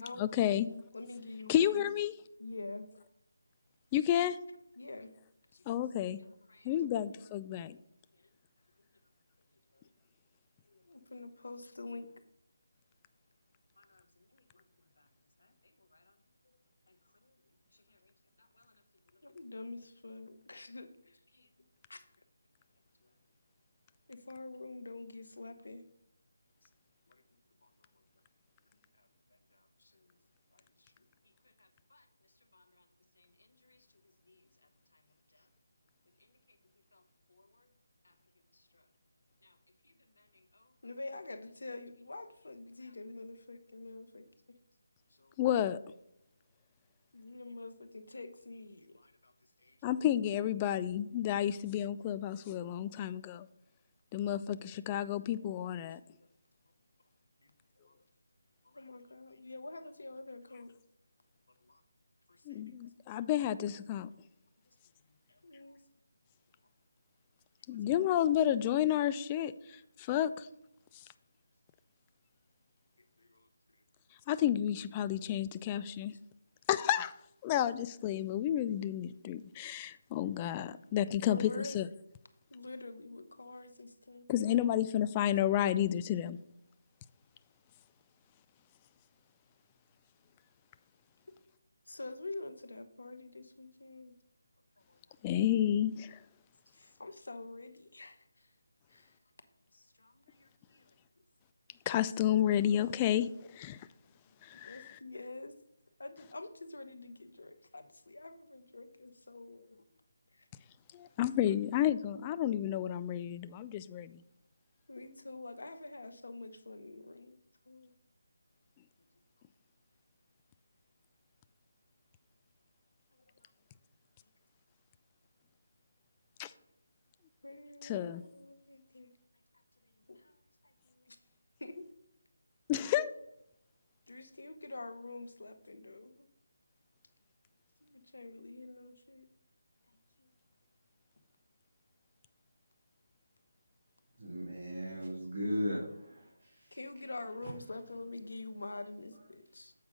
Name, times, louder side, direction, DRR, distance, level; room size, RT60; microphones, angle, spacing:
voice 1, 0.2-0.7 1.5-2.1 3.9-4.4 5.7-6.2 6.6-7.8 45.4-45.8 49.8-53.5 54.1-56.0 62.5-64.1 67.7-70.5 74.3-76.1 76.7-77.1 77.4-81.9 84.3-86.4 95.2-96.2 101.9-103.8 104.4-105.0 110.9-114.2 126.4-126.5 127.8-128.2 132.7-133.1, left 11 dB, 20° left, 12 dB, 0.3 m, -31 dB
voice 2, 0.9-1.8 2.4-2.9 4.8-5.1 5.5-5.6 6.5-6.7 7.0-7.1 10.7-12.1 13.8-14.6 15.0-15.1 15.4-16.1 16.9-17.0 17.2-17.3 17.7-18.0 18.4-18.7 19.2-20.9 21.3-21.5 21.9-22.0 24.1-25.8 27.6-27.7 29.8-30.0 30.5-30.9 31.6-32.1 32.5-32.8 33.2-33.9 34.3-34.4 35.3-35.5 36.9-37.0 37.3-37.7 38.0-38.1 38.5-38.8 39.4-39.6 39.8-44.2 45.2-45.3 47.1-49.3 49.6-49.8 50.7-50.8 52.8-52.9 57.4-57.5 57.8-57.9 58.7-60.7 61.7-61.8 62.3-62.6 65.3-65.8 67.7-67.8 73.2-73.5 81.3-81.8 82.5-84.8 91.9-94.1 94.9-95.0 96.7-98.2 98.9-99.1 99.7-100.9 104.3-105.5 106.0-109.8 110.4-110.5 114.9-117.4 117.7-117.9 127.4-129.1 130.1-130.2 131.0-131.2 131.6-131.9 134.1-136.3 137.8-139.3 146.7-149.7, left 2 dB, 70° left, 10 dB, 1.0 m, -47 dB
voice 3, 144.2-146.7, equal, 50° right, -4 dB, 2.3 m, -37 dB
8.0 x 4.7 x 5.2 m, 0.78 s
figure-of-eight pair, 155°, 0 cm